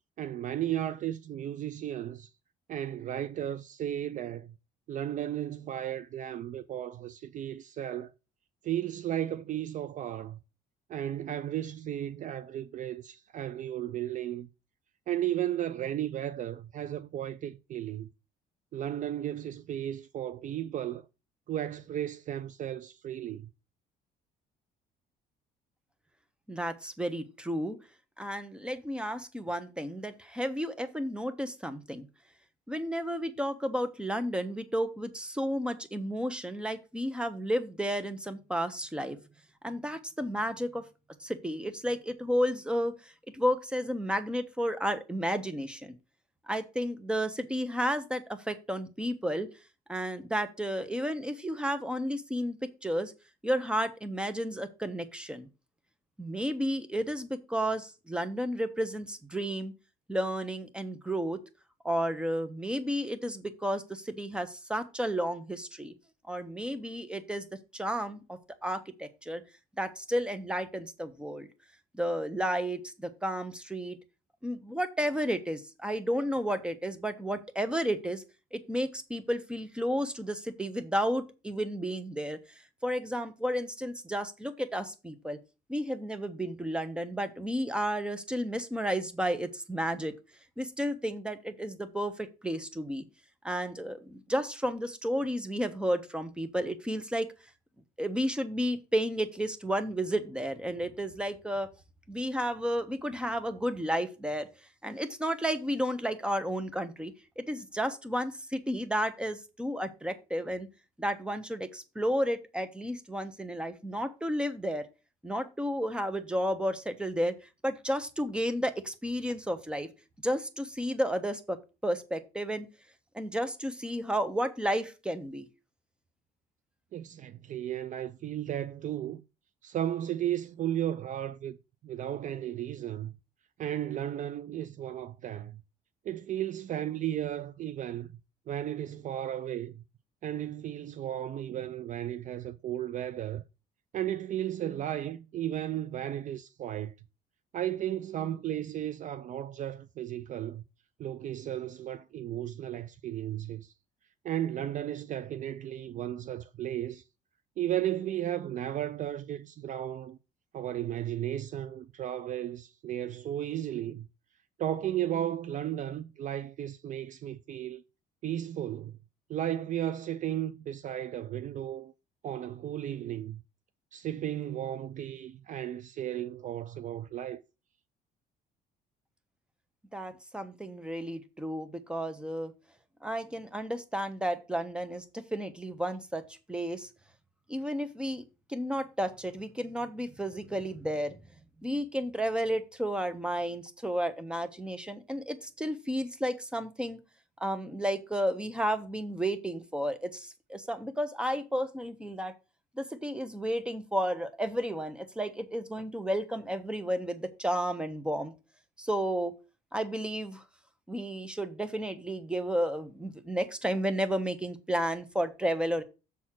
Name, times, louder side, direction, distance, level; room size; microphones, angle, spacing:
voice 1, 0.2-2.3 2.7-4.5 4.9-8.1 8.6-10.4 10.9-14.5 15.1-18.1 18.7-21.1 21.5-23.5 126.9-129.2 129.6-131.6 131.8-133.1 133.6-135.6 136.0-138.2 138.5-139.8 140.2-143.4 143.9-146.9 147.5-150.6 151.0-153.7 154.2-157.0 157.6-160.2 160.5-164.1 164.6-167.8 168.2-169.0 169.3-171.9 172.2-173.4 173.9-177.4, right 11 dB, 50° right, 0.4 m, -34 dB
voice 2, 26.5-27.8 28.2-32.1 32.7-39.2 39.6-40.9 41.2-45.9 46.5-49.5 49.9-53.1 53.4-55.5 56.2-59.7 60.1-61.4 61.8-65.9 66.3-67.4 67.7-69.4 69.8-71.5 71.9-74.0 74.4-78.2 78.5-82.4 82.8-85.4 85.7-90.1 90.6-93.0 93.4-97.3 98.0-101.7 102.1-104.5 104.8-110.7 111.0-114.9 115.2-117.3 117.6-119.9 120.2-121.6 121.8-122.7 123.1-125.5 179.9-182.5 183.0-186.9 187.5-188.2 188.5-191.2 191.6-197.0 197.4-202.3 202.7-208.3 208.8-209.3 209.7-210.4 210.9-215.8, equal, 5° right, 1.1 m, -32 dB
7.1 x 4.3 x 6.2 m
cardioid pair, 110°, 17 cm